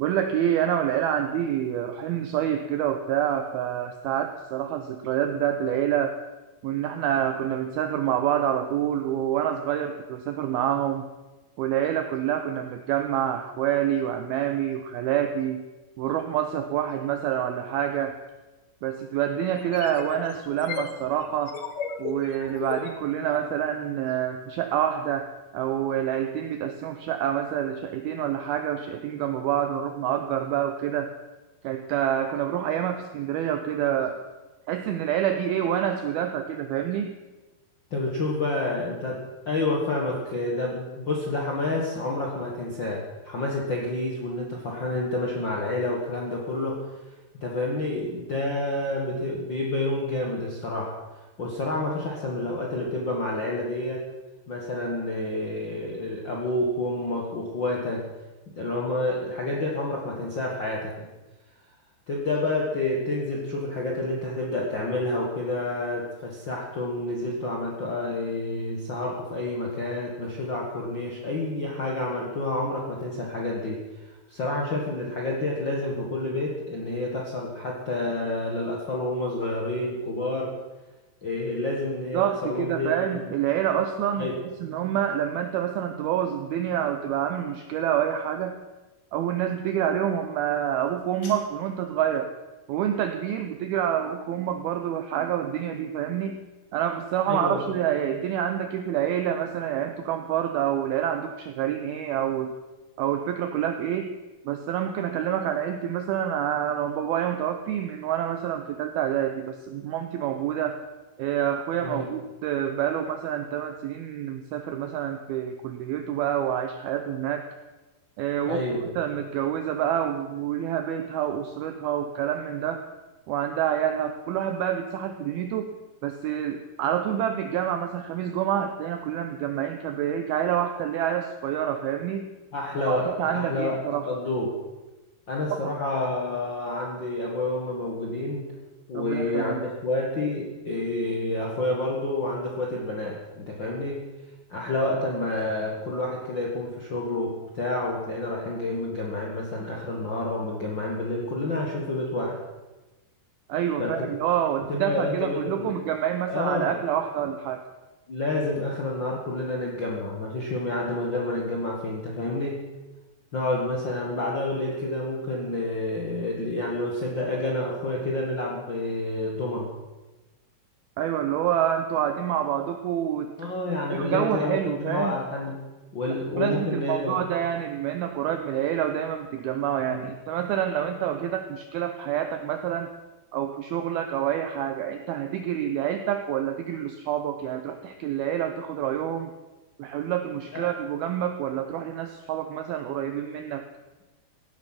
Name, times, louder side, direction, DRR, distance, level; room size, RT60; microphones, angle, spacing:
voice 1, 0.0-6.2 6.6-11.1 11.6-15.7 16.0-18.2 18.8-21.6 22.0-25.3 25.5-31.1 31.6-34.1 34.7-37.1 82.1-88.6 89.1-92.3 92.7-96.4 96.7-102.5 103.0-104.1 104.5-110.8 111.2-117.5 118.2-118.6 119.0-122.8 123.3-125.7 126.0-132.3 132.9-134.1 135.6-135.7 138.9-139.6 153.5-157.6 171.0-173.3 173.9-175.2 176.4-182.9 183.3-189.3 189.8-193.7, right 10 dB, 80° right, 7 dB, 2.3 m, -27 dB
sound 1, 19.5-23.5, left 7 dB, 70° left, 1.7 m, -35 dB
voice 2, 37.9-46.8 47.4-51.0 51.4-54.0 54.5-58.0 58.5-61.0 62.1-80.5 81.2-83.2 84.2-84.4 97.3-97.6 111.8-112.1 118.5-119.0 132.5-133.8 134.0-134.5 135.3-138.5 138.9-144.0 144.5-152.4 153.8-154.1 154.7-155.7 156.3-156.8 158.1-162.6 163.3-169.7 173.4-175.6 175.9-177.2 179.9-180.0 190.5-190.7, left 2 dB, 90° left, -2 dB, 1.0 m, -29 dB
sound 2, 90.8-91.8, left 3 dB, 50° left, 3.8 m, -48 dB
17.0 x 11.0 x 5.8 m, 1.2 s
omnidirectional pair, 5.2 m